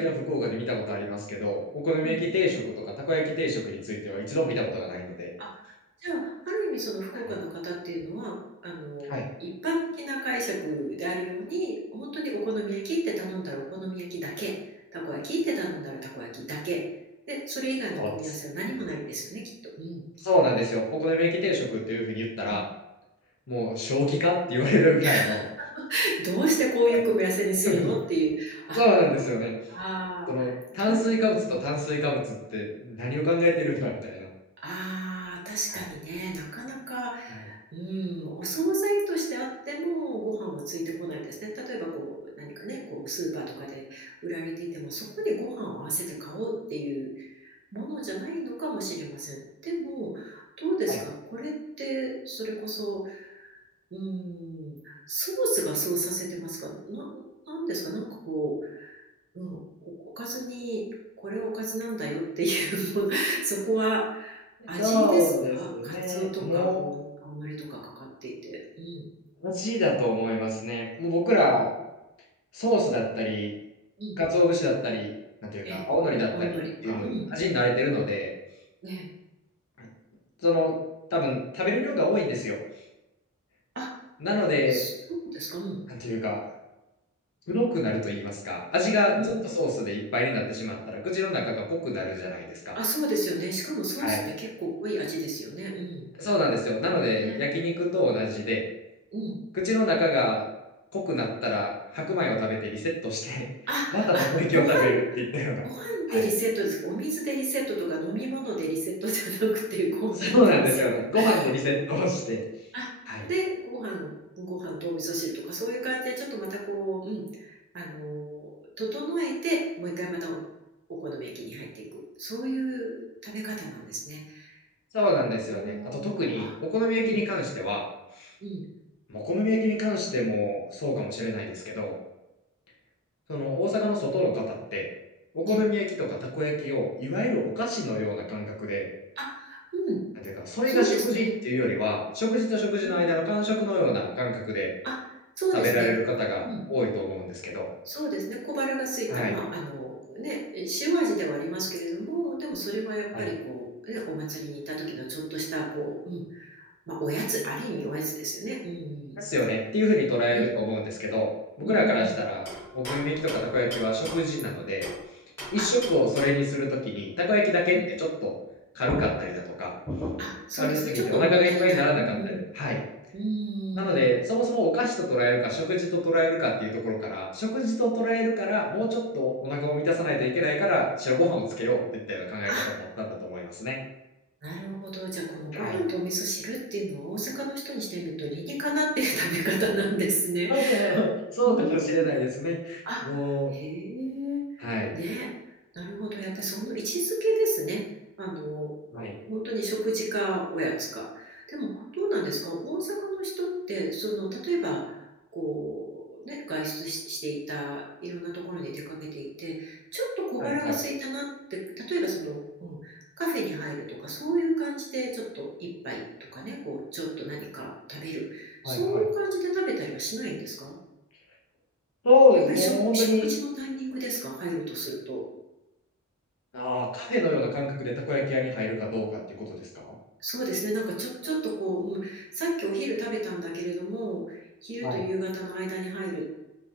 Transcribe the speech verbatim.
福岡で見たことありますけど、お好み焼き定食とかたこ焼き定食については一度も見たことがないので。あ、じゃあ、ある意味その福はい。岡の方っていうのは、あの、はい。一般的な解釈であるように、ほんとにお好み焼きって頼んだらお好み焼きだけ、たこ焼きって頼んだらたこ焼きだけ、で、それ以外の組み合わそうです。せは何もないんですよね、きっと。うん。そうなんですよ。お好み焼き定食っていう風に言ったうん。ら、もう正気かって言われるぐらいのどうしてこういう組み合わせにするのっていう。あ、そうなんですよね。ああ、その、炭そう水化物と炭水化物って何を考えてるんだみたいな。ああ、確かはい。にね、なかなか、はい。うーん、お惣菜としてあっても、ご飯はついてこないですね。例えばこう、何かね、こうスーパーとかで売られていても、そこにご飯を合わせて買おうっていうものじゃないのかもしれません。でも、どうではい。すか？これってそれこそ、うーん、ソースがそうさせてますか？ななんですか？なんかこう、うん、おおかずに、これはおかずなんだよっていうもの、そこは味ですそうですか？鰹ね。とか、もう、こう青のりとかかかっていて。うん。味だと思いますね。もう僕ら、ソースだったり、うん。鰹節だったり、なんていうか、ええ。青のりだったりっ青のりとか、ていうのにうん。味に慣れてるので、ええ。はい。その、多分食べる量が多いんですよ。あ、なので、そうですか。うん。なんていうか、くどくなると言いますか、味がずっとうん。ソースでいっぱいになってしまったら、口の中が濃くなるじゃないですか。あ、そうですよね。しかもソーはい。スって結構濃い味ですよね。うん。そうなんですよ。なので、ね。焼肉と同じで、うん。口の中が濃くなったら、白米を食べてリセットして、あ、またたあ、こ焼きをご飯食べるっていったような。ご飯ではい。リセットですか？お水でリセットとか飲み物でリセットじゃなくて、ご飯そうでなんですよね。リセット。ご飯でリセットをして、あ、はい。で、ご飯ご飯とお味噌汁とかそういう感じでちょっとまたこう、うん、あの、整えて、もう一回またおお好み焼きに入っていく。そういう食べ方なんですね。そうなんですよね。あとおお、特にあ、お好み焼きにうん、関しては、うん、ま、お好み焼きに関してもそうかもしれないですけど、その、大阪の外の方って、お好ね。み焼きとかたこ焼きをいわゆるお菓子のような感覚で、あ、うん、なんていうか、それがそうですね。食事っていうよりは、食事と食事うん。の間の間食のような感覚であ、そうですね。食べられる方がうん。多いと思うんですけど。そうですね、小腹が空いた、はい。まあ、あの、ね、え、塩味ではありますけれども、でもそれはやっぱりはい。こう、ね、お祭りに行った時のちょっとしたこう、うん、ま、おやつ、ある意味おやつですよね。うん。ですよねっていう風に捉えうん。ると思うんですけど、僕らからうんうん。したら、お好み焼きとかたこ焼きは食事なので、一あ、食をそれにする時に、たこ焼きだけっうん。てちょっと軽かったりだとか、あ、そうですね、ちょっ軽すぎてお腹がいっと重たいぱいにならなタイプ。うん。かったりはい。うーん。なので、そもそもお菓子と捉えるか、食事と捉えるかっていうところから、食事と捉えるから、もうちょっとお腹を満たさないといけないから、白ご飯をつけようっていったような考えあ、方になったんだと思いますね。なるほど。じゃあ、このごはい。飯とお味噌汁っていうのは大阪の人にしてみると理にかなっていう食べ方なんですね。そうかそうかもしれないですね。あ、もうへえ。はい。ね、なるほど、やっぱその位置づけですね。あの、はい。ほんとに食事かおやつか。でもどうなんですか？大阪の人って、その、例えば、こう、ね、外出ししていた、いろんなところに出かけていて、ちょっと小腹がはいはい。空いたなって、例えばその、うん、カフェに入るとか、そういう感じでちょっと一杯とかね、こうちょっと何か食べる、そういうはいはい。感じで食べたりはしないんですか？そうです、やっぱりしょもうほんとに、食事のタイミングですか？入るとすると。ああ、カフェのような感覚でたこ焼き屋に入るかどうかっていうことですか？そうですね、なんかちょちょっとこう、うん、さっきお昼食べたんだけれども、昼とはい。夕方の間に入る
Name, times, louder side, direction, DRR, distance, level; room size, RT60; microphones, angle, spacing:
voice 1, 0.0-5.3 9.1-9.3 18.0-18.1 20.2-22.6 23.5-25.4 27.6-27.9 28.7-29.5 30.3-32.2 32.5-34.3 37.3-37.4 50.9-51.0 64.6-66.8 69.4-71.7 72.5-73.5 74.2-75.1 75.4-78.3 79.8-79.9 80.4-80.8 81.1-82.6 84.2-84.8 85.9-86.4 87.5-92.8 94.0-94.2 96.2-98.6 99.5-100.4 100.9-103.5 103.9-105.0 105.3-105.6 106.1-106.3 110.2-112.4 113.1-113.3 124.9-127.9 128.2-128.3 129.1-131.9 133.3-134.9 135.3-138.9 140.4-144.7 145.5-147.7 149.1-149.4 153.1-153.3 159.2-161.3 161.6-164.9 165.5-168.3 168.7-169.7 170.6-172.8 173.7-182.5 183.0-183.8 185.5-185.8 190.5-191.1 191.4-193.5 194.6-194.9 198.9-199.1 210.4-210.8 218.6-219.0 222.0-223.3 226.5-229.5 229.7-229.9 234.8-235.0, left 1 dB, 80° left, -1 dB, 0.6 m, -26 dB
voice 2, 6.0-8.3 8.6-9.1 9.4-14.5 14.9-16.8 17.3-19.4 19.8-20.0 22.4-22.6 25.0-28.8 29.7-31.5 34.6-53.5 53.9-59.0 59.3-60.8 61.2-65.2 65.5-69.0 74.0-74.2 75.6-75.8 76.3-77.2 78.8-79.1 83.8-83.9 84.7-85.8 89.1-89.4 92.7-96.1 97.2-97.4 99.1-99.4 103.7-105.0 105.6-110.9 111.1-111.8 112.7-112.9 113.3-118.5 118.8-120.4 120.9-124.6 125.4-126.5 127.0-127.2 128.4-128.6 135.4-135.6 139.2-140.0 140.6-141.3 142.8-143.0 144.8-145.0 145.4-145.9 146.4-146.6 147.8-159.2 160.3-160.5 161.6-162.1 165.6-165.7 167.7-167.9 170.2-172.4 173.1-174.1 182.4-182.7 184.4-191.0 191.4-192.1 192.8-193.1 193.5-195.3 195.7-197.8 198.2-205.1 205.3-216.0 216.3-220.8 222.5-225.2 230.2-236.4, right 1 dB, 50° right, -3 dB, 0.7 m, -31 dB
sound 1, 162.4-165.0 165.4-166.5 168.5-168.6 168.8-170.5, equal, 10° left, 0.8 m, -37 dB
2.2 x 2.2 x 2.6 m, 0.94 s
head